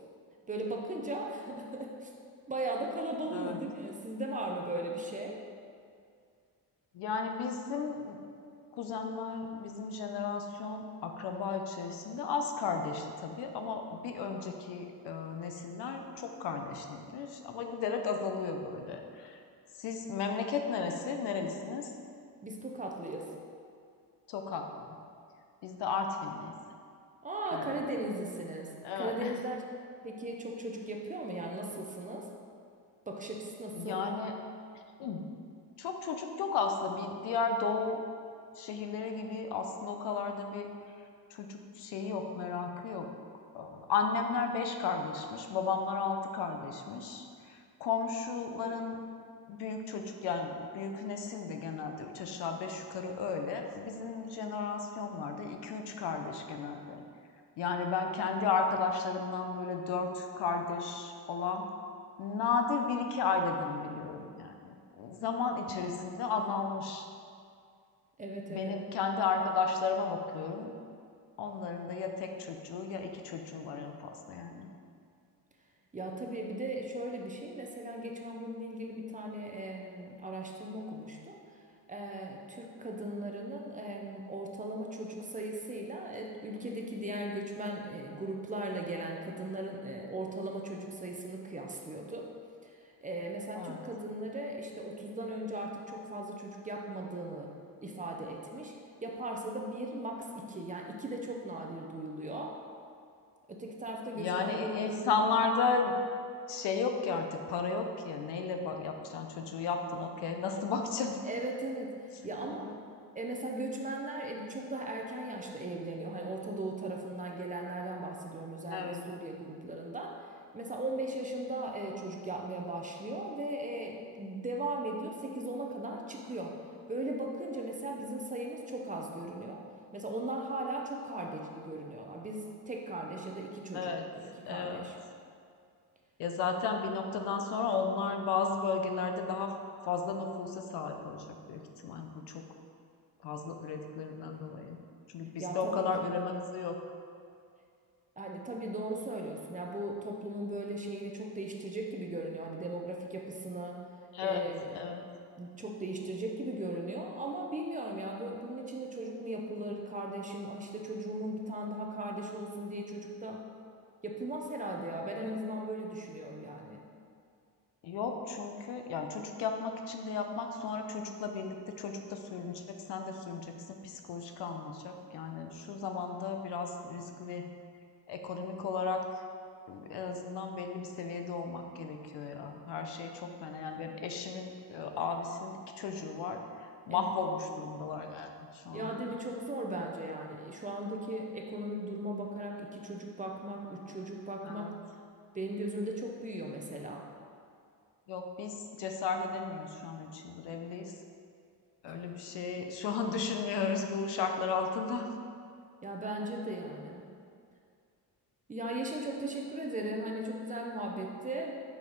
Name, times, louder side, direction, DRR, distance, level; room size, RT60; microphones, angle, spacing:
voice 1, 0.5-2.1 2.5-5.4 22.4-23.3 27.2-29.6 30.0-32.3 33.1-34.0 68.2-68.7 75.9-81.4 81.9-92.3 92.6-97.5 97.8-98.7 99.0-102.5 103.5-105.3 111.2-112.0 112.2-112.7 113.1-120.1 120.5-126.6 126.9-129.6 129.9-135.0 145.4-146.1 148.2-153.8 154.2-154.8 155.4-163.5 164.0-166.8 186.9-187.1 188.7-194.7 195.3-197.0 205.8-207.1 208.5-211.6, right 1 dB, 20° right, 1 dB, 0.6 m, -38 dB
voice 2, 6.9-8.2 8.7-19.4 19.8-21.8 24.3-24.6 25.6-26.5 27.5-27.8 28.8-29.3 33.7-34.3 35.0-35.2 35.8-38.0 38.6-40.7 41.3-43.1 43.5-49.0 49.5-57.0 57.6-61.7 62.2-67.1 68.5-70.7 71.4-74.7 93.5-93.8 104.2-105.9 106.5-111.2 112.7-112.8 118.7-119.0 133.7-134.0 134.5-134.9 136.2-139.5 139.8-142.4 143.2-144.8 145.1-146.8 154.1-154.4 154.7-155.0 165.2-165.3 167.8-173.5 173.8-177.4 178.1-179.0 179.7-186.4 186.9-188.9 194.4-194.7 198.1-200.9 201.8-205.1, left 5 dB, 85° left, 5 dB, 0.7 m, -34 dB
5.4 x 4.8 x 3.9 m, 2.3 s
cardioid pair, 110°, 40 cm